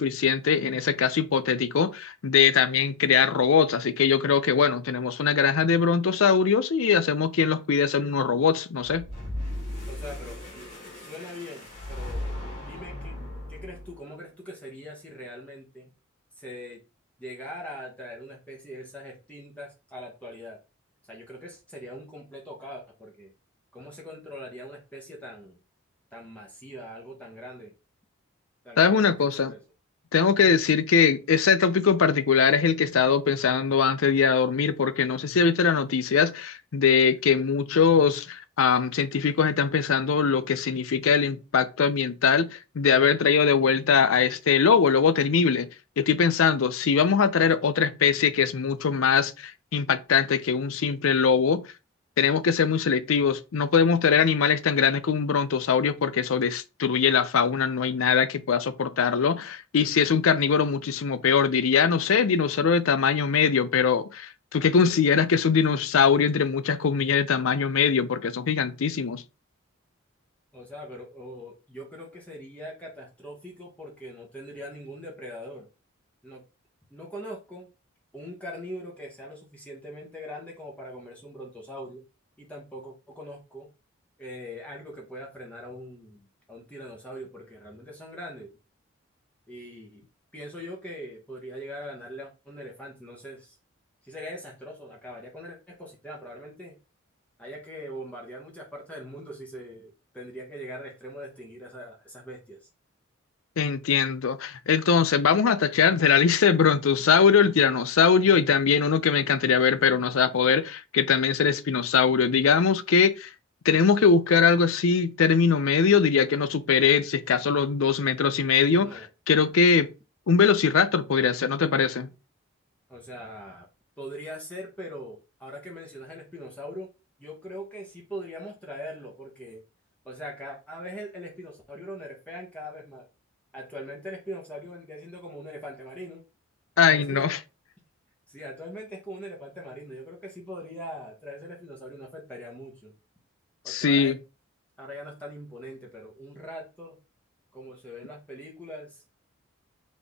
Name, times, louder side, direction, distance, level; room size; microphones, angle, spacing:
voice 1, 0.0-9.1 28.8-29.5 30.1-45.7 46.0-51.6 52.2-69.2 103.6-113.3 113.7-119.0 119.3-119.9 120.3-122.1 136.8-137.4 143.7-144.2, left 6 dB, 80° left, 0.5 m, -22 dB
sound 1, 8.8-14.1, left 1 dB, 30° left, 2.5 m, -36 dB
voice 2, 9.9-10.4 11.0-12.2 12.5-13.2 13.5-15.9 16.4-16.8 17.2-20.6 21.1-23.3 23.7-25.6 26.1-27.7 28.6-29.6 70.5-75.7 76.2-76.4 76.9-77.7 78.1-82.0 82.4-83.7 84.2-88.5 89.5-90.0 90.3-93.6 94.0-96.8 97.4-102.7 118.8-119.1 122.9-123.7 124.0-126.9 127.2-129.6 130.0-133.1 133.5-136.2 136.8-137.3 138.3-142.9 143.6-144.1 144.8-147.0 147.5-149.0, equal, 5° left, 1.0 m, -41 dB
4.2 x 3.5 x 3.5 m
head